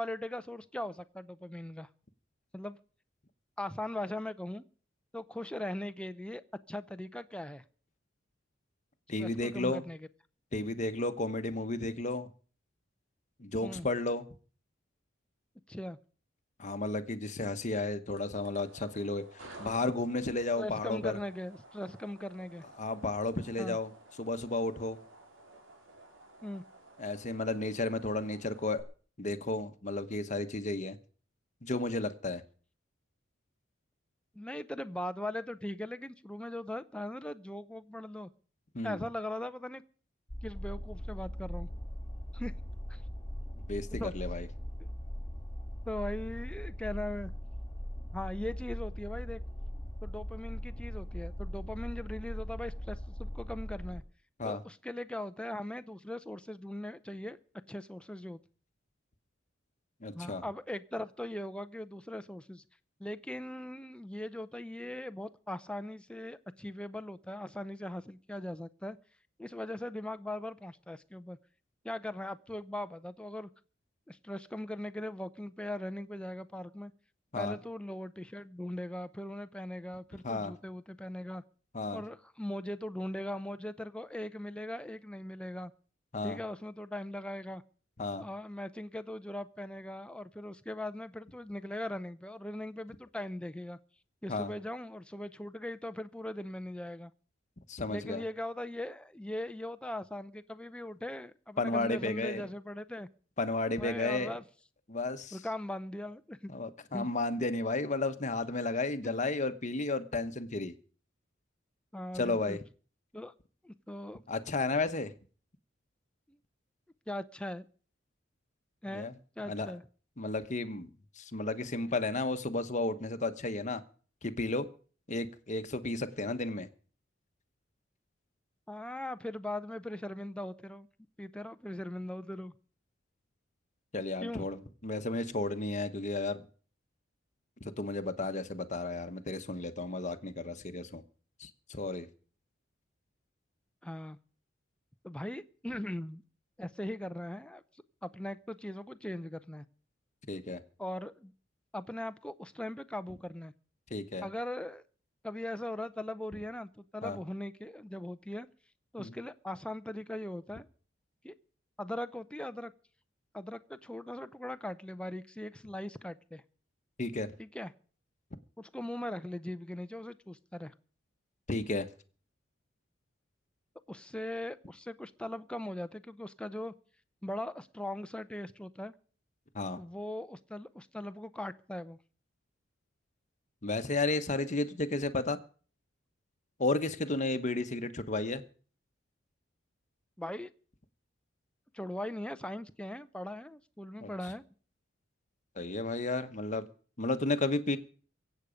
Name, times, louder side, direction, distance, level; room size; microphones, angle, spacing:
voice 1, 0.0-1.9 2.5-2.8 3.6-4.6 5.1-6.4 6.7-7.6 9.2-10.0 13.6-13.9 15.7-16.0 20.6-22.6 23.6-23.8 26.4-26.6 34.3-38.3 38.8-39.8 40.4-41.7 42.3-42.5 42.9-43.0 44.0-44.1 45.9-47.3 48.1-49.4 50.0-54.0 54.4-57.4 57.7-58.4 60.1-62.6 63.0-69.0 69.4-71.4 71.8-73.5 74.1-76.9 77.3-81.4 81.9-85.7 86.2-87.6 88.2-93.8 94.2-97.1 97.9-103.1 103.8-104.4 105.3-106.5 106.9-107.1 109.0-109.1 111.9-112.6 113.1-113.3 113.6-114.2 117.1-117.6 118.8-119.8 128.7-130.9 131.2-132.5 134.2-134.5 143.8-144.2 145.0-146.2 146.6-147.6 148.0-149.6 150.8-151.3 151.7-153.5 154.2-154.8 155.2-158.5 158.9-160.7 161.2-161.4 161.8-162.7 163.3-166.4 167.4-167.7 168.6-170.7 173.9-176.7 177.2-178.9 179.8-182.0 190.2-190.5 191.7-194.4, left 1 dB, 5° left, 0.6 m, -40 dB
voice 2, 9.1-9.8 10.5-12.3 13.4-14.3 16.6-21.2 22.8-23.9 24.2-25.0 27.0-28.8 29.2-31.0 31.6-32.4 38.7-39.0 43.7-44.5 54.4-54.6 60.0-60.4 77.3-77.6 80.2-80.5 81.7-82.0 86.1-86.4 88.0-88.2 94.3-94.5 97.7-98.2 101.6-102.5 103.4-104.3 104.9-105.4 106.5-110.7 112.1-112.6 114.3-115.1 118.9-119.2 119.4-119.7 120.2-120.9 121.2-123.8 124.2-124.7 125.1-126.7 133.9-136.4 137.6-141.0 141.4-142.1 150.3-150.6 153.9-154.3 157.0-157.2 159.0-159.1 167.0-167.3 171.5-171.9 179.5-179.8 183.6-185.4 186.6-188.4 194.0-194.1 195.6-196.7 197.0-197.8, left 2 dB, 40° left, 1.0 m, -33 dB
sound 1, 18.0-28.8, right 2 dB, 80° right, 3.6 m, -54 dB
Viral Vocoded Flick, 40.3-54.0, equal, 20° left, 2.1 m, -40 dB
23.5 x 8.3 x 5.1 m
head